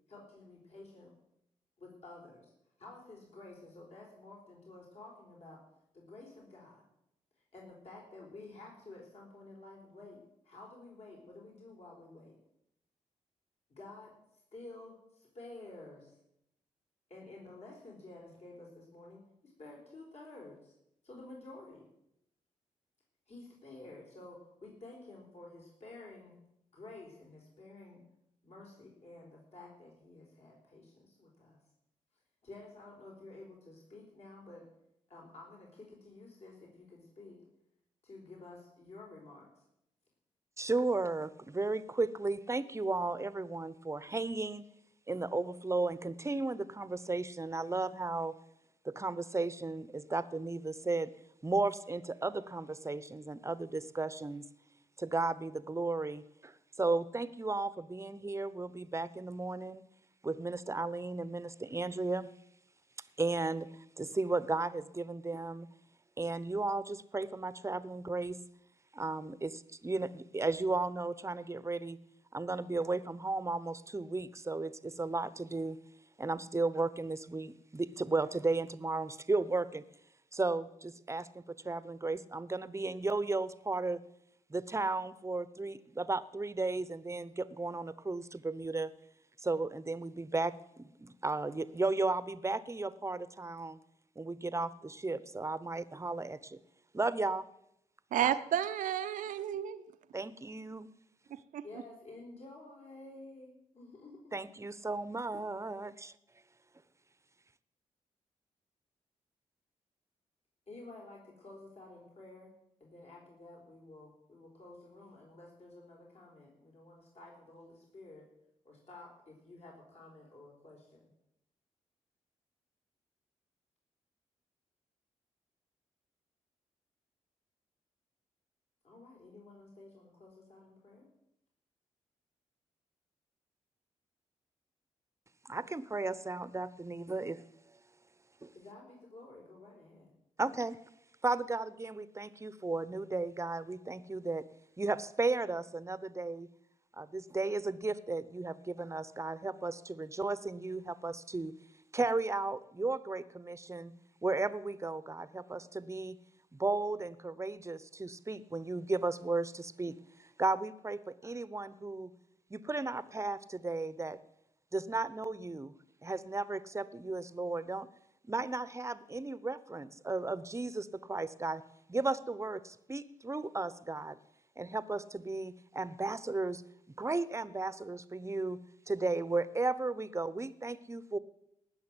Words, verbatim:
Help you to be patient with others. How is His grace? And so that's morphed into us talking about the grace of God. And the fact that we have to, at some point in life, wait. How do we wait? What do we do while we wait? God still spares. And in the lesson Janice gave us this morning, He spared two-thirds. So the majority. He spared. So we thank Him for His sparing grace and His sparing mercy and the fact that He has had patience with us. Janice, I don't know if you're able to speak now, but um, I'm going to kick it to you, sis, if you can speak, to give us your remarks. Sure. Very quickly, thank you all, everyone, for hanging in the overflow and continuing the conversation. I love how the conversation, as Doctor Neva said, morphs into other conversations and other discussions. To God be the glory. So thank you all for being here. We'll be back in the morning with Minister Eileen and Minister Andrea, and to see what God has given them. And you all just pray for my traveling grace. Um, it's, you know, as you all know, trying to get ready. I'm going to be away from home almost two weeks, so it's it's a lot to do. And I'm still working this week. Well, today and tomorrow I'm still working. So just asking for traveling grace. I'm going to be in Yo-Yo's part of the town for three about three days, and then get going on a cruise to Bermuda. So, and then we'll be back. Uh, Yo-Yo, I'll be back in your part of town when we get off the ship. So I might holler at you. Love y'all. Have fun. Thank you. Yes, enjoy. Thank you so much. Anybody like to close us out in prayer? And then after that, we will we will close the room unless there's another comment. We don't want to stifle the Holy Spirit or stop if you have a comment or a question. All right, anyone on stage want to close us out in prayer? I can pray us out, Doctor Neva, if To God be the glory. Go right ahead. Okay. Father God, again, we thank you for a new day, God. We thank you that you have spared us another day. Uh, this day is a gift that you have given us, God. Help us to rejoice in you. Help us to carry out your great commission wherever we go, God. Help us to be bold and courageous to speak when you give us words to speak. God, we pray for anyone who you put in our path today that does not know you, has never accepted you as Lord, don't might not have any reference of, of Jesus the Christ, God. Give us the word, speak through us, God, and help us to be ambassadors, great ambassadors for you today, wherever we go. We thank you for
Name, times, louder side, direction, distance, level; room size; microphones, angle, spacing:
voice 1, 0.1-1.1 1.8-2.5 2.8-5.6 5.9-6.8 7.5-12.4 13.7-14.1 14.5-16.2 17.1-20.7 21.0-21.9 23.3-26.4 26.7-28.0 28.4-31.6 32.4-34.7 35.1-37.4 38.0-39.6 101.6-104.3 110.7-112.5 112.8-118.3 118.6-121.1 128.8-131.1 138.5-140.1, left 2 dB, 55° left, 4.5 m, -52 dB
voice 2, 40.6-44.6 45.1-48.4 48.8-51.1 51.4-54.5 55.0-59.8 60.2-62.3 63.2-63.7 64.0-65.7 66.2-68.4 68.9-72.0 72.3-75.8 76.2-79.8 80.3-84.0 84.5-88.9 89.4-93.8 94.2-96.6 96.9-97.4 98.2-98.3 100.1-100.9 104.3-106.1 135.4-137.4 138.4-138.5 140.4-140.8 141.2-144.5 144.8-146.5 147.0-151.5 151.9-153.9 154.2-156.2 156.5-159.9 160.2-162.1 162.5-164.2 164.7-165.7 166.0-167.9 168.3-171.6 171.9-174.2 174.6-176.6 177.0-178.6 178.9-181.2, right 3 dB, 20° right, 0.9 m, -35 dB
voice 3, 98.1-99.9 101.5-101.8, right 10 dB, 80° right, 0.8 m, -32 dB
18.5 x 6.5 x 8.0 m
supercardioid pair, 50°, 13 cm